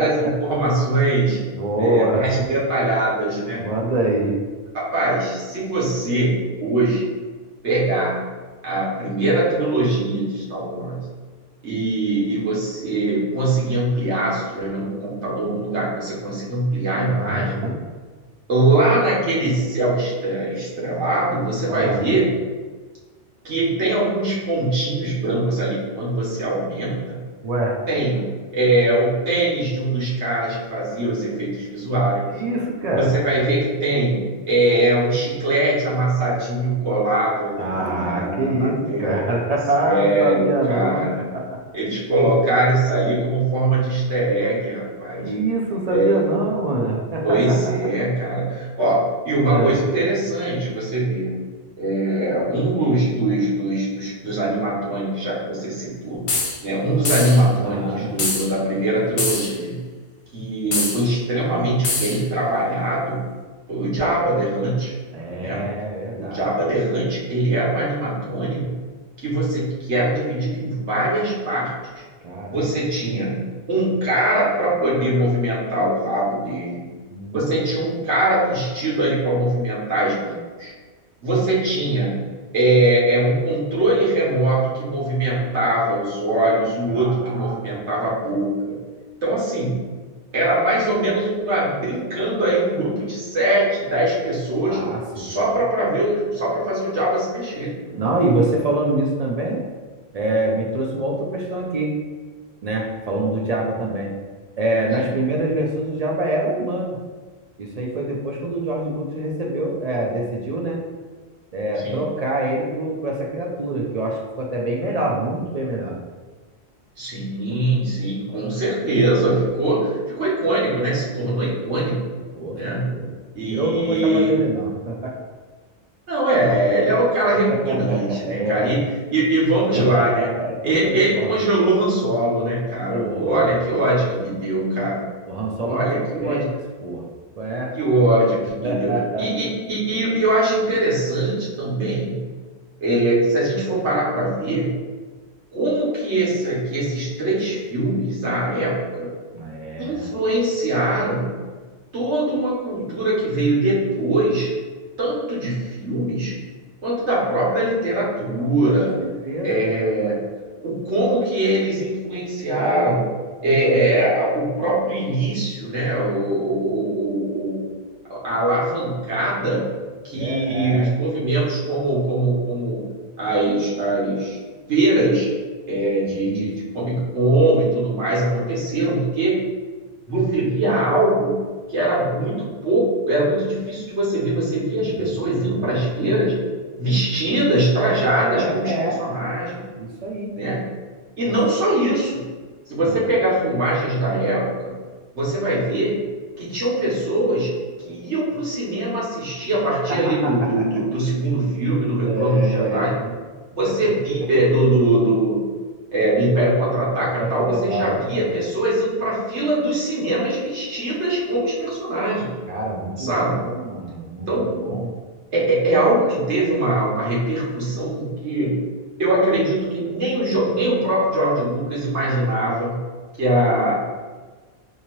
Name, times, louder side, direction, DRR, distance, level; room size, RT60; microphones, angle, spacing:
voice 1, 0.0-1.4 1.8-3.7 4.7-7.1 7.6-8.2 8.6-11.0 11.6-17.6 18.5-22.3 23.4-27.2 27.9-32.3 33.0-39.2 39.8-41.3 41.7-45.3 45.9-46.4 47.2-51.3 51.8-56.3 56.6-59.8 60.3-63.2 63.7-64.9 65.4-65.7 66.2-68.7 69.2-72.0 72.5-73.4 73.7-76.8 77.3-80.7 81.2-82.2 82.5-88.8 89.2-89.8 90.3-94.8 95.2-97.7 105.0-105.1 111.8-112.0 117.0-122.1 122.5-122.9 123.3-124.4 126.1-130.3 130.6-135.0 135.6-136.5 137.7-142.2 142.8-144.8 145.5-149.1 149.8-151.4 151.9-154.5 155.0-156.3 156.8-159.0 159.4-160.3 160.6-163.1 163.4-167.6 168.1-169.7 170.0-172.8 173.2-174.4 174.7-175.3 175.7-179.4 180.1-181.3 181.7-186.4 186.8-188.7 189.0-189.6 190.3-190.6 191.2-192.2 192.7-194.7 195.1-196.0 196.4-197.6 197.8-203.0 203.5-205.4 205.9-212.4 213.0-213.6 214.3-214.8 215.3-218.6 219.0-222.8 223.2-223.7, right 1 dB, 85° right, -6 dB, 1.5 m, -21 dB
voice 2, 1.5-2.2 3.6-4.4 17.0-17.8 21.7-22.0 27.4-27.8 32.4-33.1 37.6-41.0 41.3-41.6 45.2-47.4 49.4-49.8 57.6-58.1 65.1-66.5 72.2-72.7 77.1-77.5 86.9-87.6 94.7-95.3 97.9-99.6 100.1-101.9 102.6-104.1 104.6-107.0 107.6-110.8 111.5-116.0 122.3-122.6 122.8-123.1 123.5-125.2 127.7-128.7 129.7-131.4 132.9-133.5 134.1-134.2 135.3-135.9 136.2-136.5 136.8-137.0 137.4-137.7 138.6-139.3 149.3-150.1 158.6-159.5 170.1-170.9 176.1-177.0 185.0-185.8 188.2-189.0 189.8-190.3 192.9-193.0 200.2-200.8 202.0-203.1 207.2-208.3 212.5-214.3 214.7-214.9, right 2 dB, 50° right, -1 dB, 0.5 m, -25 dB
sound 1, 56.3-56.6 57.1-57.4 58.2-58.5 59.2-59.6 60.7-61.0 61.8-62.2, left 3 dB, 55° left, 0.8 m, -23 dB
4.1 x 2.7 x 3.0 m, 1.4 s
omnidirectional pair, 1.1 m